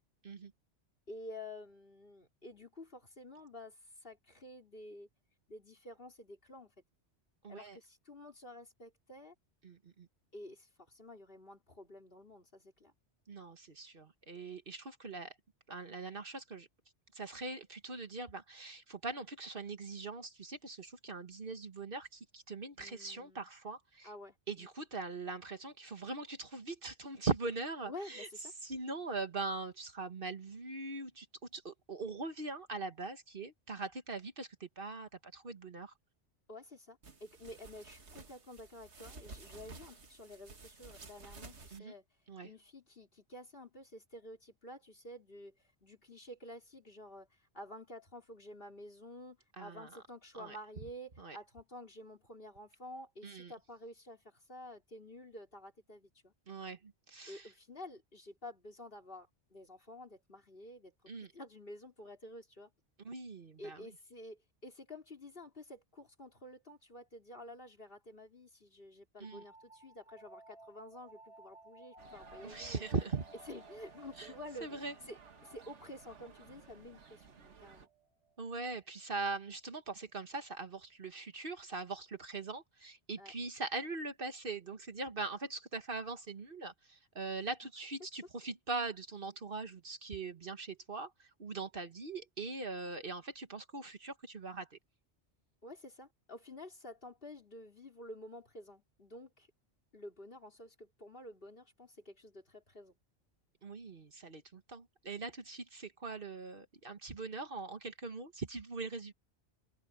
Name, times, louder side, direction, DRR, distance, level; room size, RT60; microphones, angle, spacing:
voice 1, 1.1-5.1 5.5-6.7 7.5-9.3 10.3-12.9 22.8-23.5 24.0-24.7 27.9-28.4 36.5-42.0 42.4-45.5 45.8-47.3 47.5-56.3 57.3-60.9 61.3-62.7 63.6-72.8 73.5-74.8 75.1-77.9 83.2-83.3 95.6-99.5 99.9-103.0, left 1 dB, 50° left, 4.1 m, -50 dB
voice 2, 7.4-7.8 9.6-10.1 13.3-15.4 15.7-16.7 17.1-24.1 24.5-28.3 28.6-31.3 31.5-35.9 41.7-41.9 42.3-42.5 49.6-50.0 50.4-50.6 51.2-51.4 53.2-53.5 56.5-57.5 61.1-61.3 63.0-63.9 69.2-69.4 72.4-73.2 74.2-74.3 74.6-74.9 78.4-94.8 103.6-109.1, right 3 dB, 50° right, 1.6 m, -41 dB
sound 1, 37.0-41.8, right 3 dB, 70° right, 2.1 m, -53 dB
sound 2, 69.2-78.6, right 3 dB, 30° right, 1.9 m, -59 dB
sound 3, 72.0-77.9, right 6 dB, 90° right, 1.7 m, -57 dB
open air
omnidirectional pair, 1.2 m